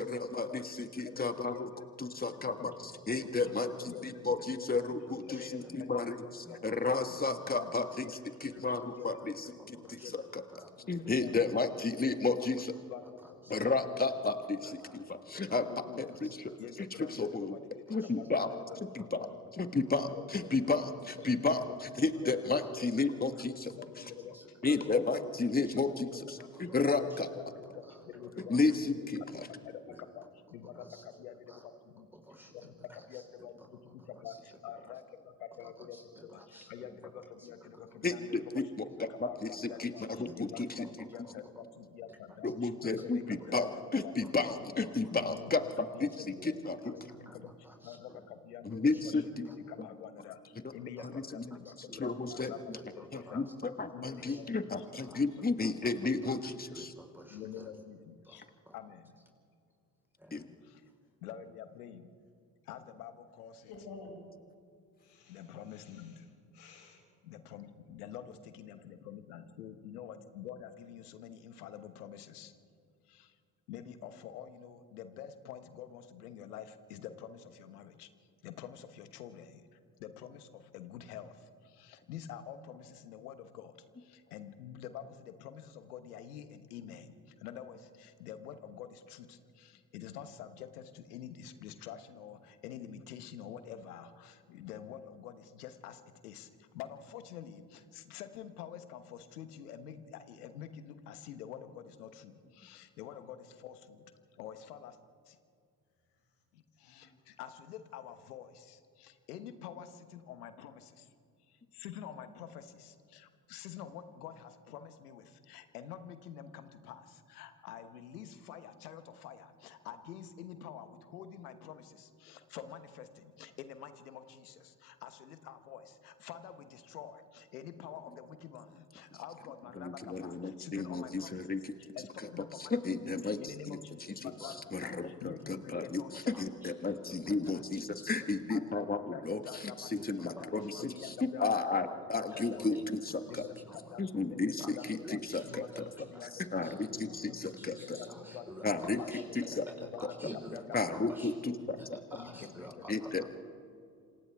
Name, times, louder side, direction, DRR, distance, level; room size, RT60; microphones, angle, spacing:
voice 1, 0.0-1.7 2.0-2.7 3.1-3.7 4.0-8.1 8.4-9.2 9.7-10.4 10.9-12.7 13.5-15.7 16.0-16.5 17.1-17.5 17.9-18.5 18.9-19.0 19.6-20.9 21.2-23.7 24.6-27.3 28.5-29.4 38.0-38.6 39.0-39.9 40.2-40.8 42.4-45.6 46.0-46.1 46.4-46.8 48.6-49.5 51.1-51.4 52.0-52.5 53.1-56.9 60.3-60.5 129.8-131.6 132.7-133.8 134.2-134.3 134.7-136.0 136.4-141.1 141.4-143.4 144.0-145.4 146.5-148.0 148.6-149.0 149.6-149.7 150.7-151.8 152.9-153.2, left 3 dB, 20° left, 8 dB, 1.6 m, -33 dB
voice 2, 1.0-2.8 3.1-4.9 5.3-7.7 8.0-8.6 9.0-10.1 10.8-11.7 12.3-12.5 12.8-13.9 15.3-18.8 19.1-19.4 20.1-20.2 20.7-20.8 21.2-21.8 22.1-22.4 22.7-22.9 23.2-24.9 25.5-25.6 26.0-26.5 26.9-32.1 32.5-38.4 38.8-44.1 44.4-44.9 45.2-47.5 47.8-53.4 53.9-55.2 57.3-58.5 58.7-59.2 60.6-60.9 61.2-62.1 62.6-63.7 65.3-66.2 67.2-72.5 73.0-73.4 73.7-78.1 78.4-104.0 104.3-105.0 105.3-105.4 106.5-111.1 111.5-131.4 131.8-132.8 133.0-136.3 137.4-137.6 138.5-142.0 142.3-143.0 143.2-149.5 149.8-150.2 150.5-151.9 152.2-153.2, left 9 dB, 85° left, 10 dB, 1.3 m, -48 dB
voice 3, 5.3-6.1 6.4-6.7 7.8-8.0 8.5-8.8 9.2-9.3 9.6-10.1 10.5-10.7 13.0-13.1 13.4-13.6 14.6-15.4 16.1-16.3 17.9-18.1 19.0-19.1 24.3-24.4 25.6-25.8 26.5-26.8 27.1-27.2 27.8-28.3 29.8-30.0 30.8-31.0 31.5-31.6 32.1-33.2 34.0-34.4 35.8-36.9 37.4-38.1 40.2-40.4 41.2-41.3 43.0-43.1 43.9-44.5 46.4-46.5 46.8-47.4 47.6-48.2 48.9-49.0 49.4-49.5 51.0-51.1 51.6-53.4 53.8-53.9 54.1-54.4 55.0-55.2 55.6-55.9 56.2-57.7 58.2-58.7 60.2-60.5 134.4-134.5 135.7-135.9 136.3-137.6 137.9-138.2 139.9-140.1 140.7-141.1 141.8-143.0 143.3-143.9 144.3-146.3 146.6-151.4 151.8-153.1, equal, 5° right, 0 dB, 4.4 m, -52 dB
voice 4, 63.6-64.1 65.0-66.2 66.5-67.0 106.7-107.1 147.0-148.0, left 4 dB, 65° left, -1 dB, 6.6 m, -53 dB
28.0 x 27.5 x 3.6 m, 2.4 s
hypercardioid pair, 50°, 44 cm